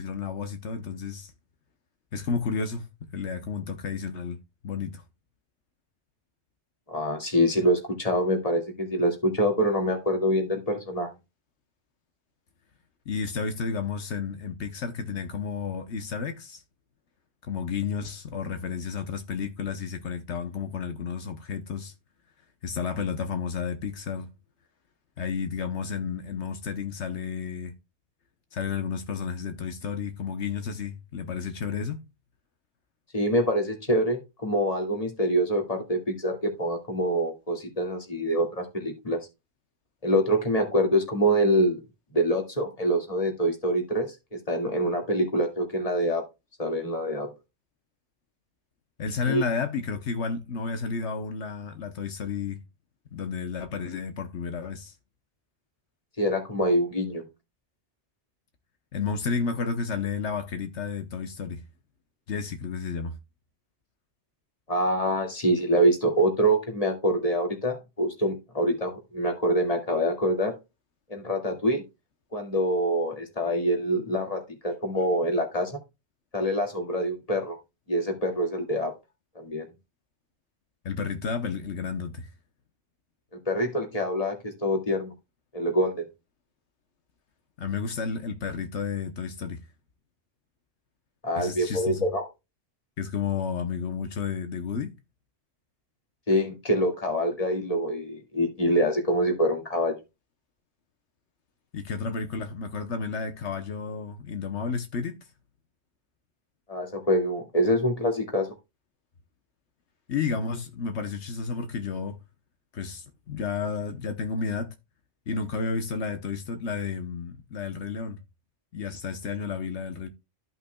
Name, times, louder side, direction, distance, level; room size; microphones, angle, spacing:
voice 1, 0.0-1.3 2.1-5.0 13.1-16.6 17.4-21.9 22.6-24.3 25.2-27.8 28.5-32.0 49.0-52.6 53.1-54.9 58.9-61.6 62.3-63.2 80.8-82.3 87.6-89.6 91.4-92.1 93.0-94.9 101.7-105.2 110.1-112.2 112.7-114.7 115.3-118.2 118.7-120.1, left 5 dB, 80° left, 1.2 m, -32 dB
voice 2, 6.9-11.1 33.1-39.2 40.0-41.8 42.1-46.2 46.6-47.3 49.3-49.4 56.2-57.2 64.7-70.5 71.1-71.8 72.3-75.8 76.3-77.6 77.9-78.9 79.4-79.6 83.5-85.1 85.5-86.0 91.2-92.2 96.3-99.9 106.7-108.5, equal, 30° left, 2.1 m, -25 dB
14.0 x 5.7 x 2.3 m
omnidirectional pair, 1.2 m